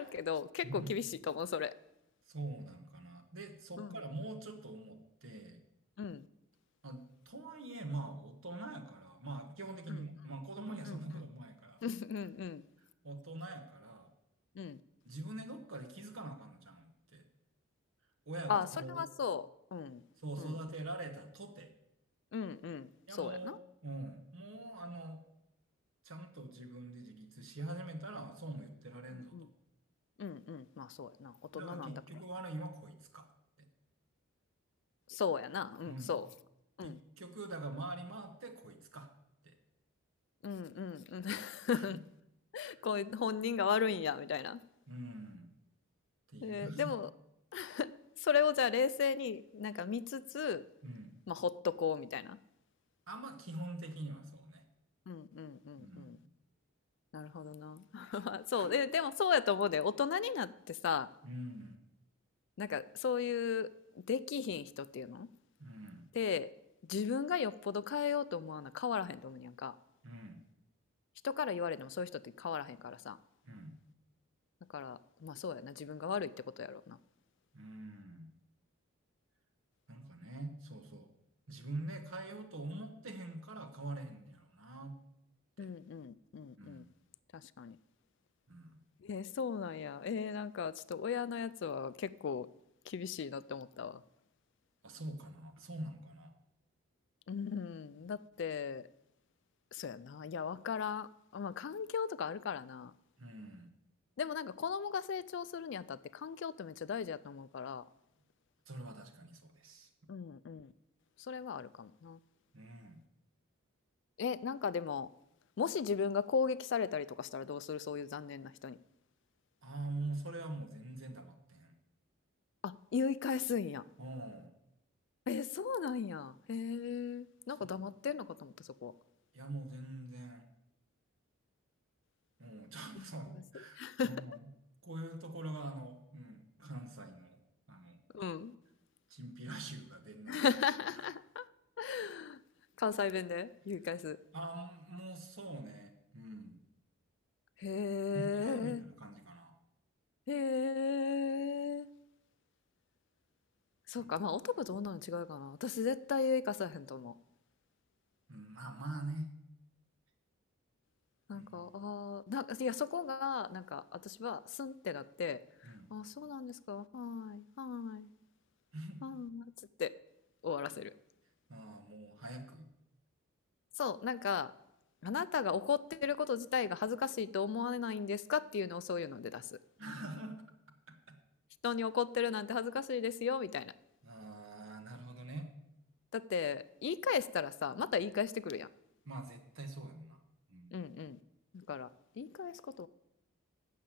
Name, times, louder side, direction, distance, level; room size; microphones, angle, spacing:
voice 1, 0.0-1.7 3.8-4.0 6.0-6.3 9.9-10.0 10.9-11.0 11.8-12.6 14.6-14.8 18.5-20.0 20.4-20.5 22.3-22.9 23.2-23.6 29.3-29.5 30.2-32.0 35.1-36.3 36.8-37.0 40.4-42.0 42.5-44.6 46.4-47.1 47.5-47.9 48.2-50.6 51.3-52.4 55.1-56.2 57.1-61.1 62.6-65.3 66.1-66.5 66.9-69.8 71.2-73.2 74.7-77.0 85.6-86.8 87.3-87.8 89.0-92.5 92.9-94.0 97.3-98.9 99.7-101.1 101.3-102.9 104.2-107.9 110.1-110.7 111.3-112.2 114.2-115.1 115.6-118.8 122.6-123.8 125.3-128.5 128.8-128.9 133.0-133.1 133.8-134.2 138.1-138.5 140.3-141.4 141.8-142.4 142.8-144.2 147.6-148.8 150.3-151.9 153.9-157.1 161.3-168.1 169.0-169.5 169.8-169.9 170.4-170.9 173.8-174.5 175.0-179.5 181.6-183.7 186.1-188.7 190.7-191.2 191.5-191.9 192.2-192.9, left 6 dB, 55° left, 0.3 m, -36 dB
voice 2, 0.6-1.0 2.3-5.6 6.8-11.8 13.0-14.1 15.0-17.3 18.3-19.0 20.2-21.7 23.1-23.5 23.8-25.2 26.0-29.4 31.5-33.3 33.6-33.7 35.9-36.2 36.8-39.1 39.4-39.6 41.7-42.0 42.6-42.9 44.9-45.5 46.3-46.9 50.8-51.2 53.1-54.6 55.8-56.3 58.5-58.8 61.2-61.8 65.6-66.1 70.0-70.4 73.4-73.7 77.5-78.3 79.9-81.1 81.5-85.0 85.6-85.7 86.6-86.9 88.5-88.8 94.8-96.3 103.2-103.7 108.7-109.9 112.5-113.0 119.6-121.7 124.0-124.5 127.5-127.9 129.3-130.5 132.4-134.5 134.8-137.4 137.7-138.0 139.1-140.4 141.0-141.1 144.3-146.6 148.1-149.5 154.0-154.2 158.3-159.3 161.3-161.9 165.6-165.9 168.7-169.0 171.5-172.7 179.8-180.4 180.9-181.2 184.0-185.5 189.1-190.2 190.5-190.8, right 2 dB, 65° right, 1.2 m, -45 dB
8.5 x 6.5 x 7.5 m
head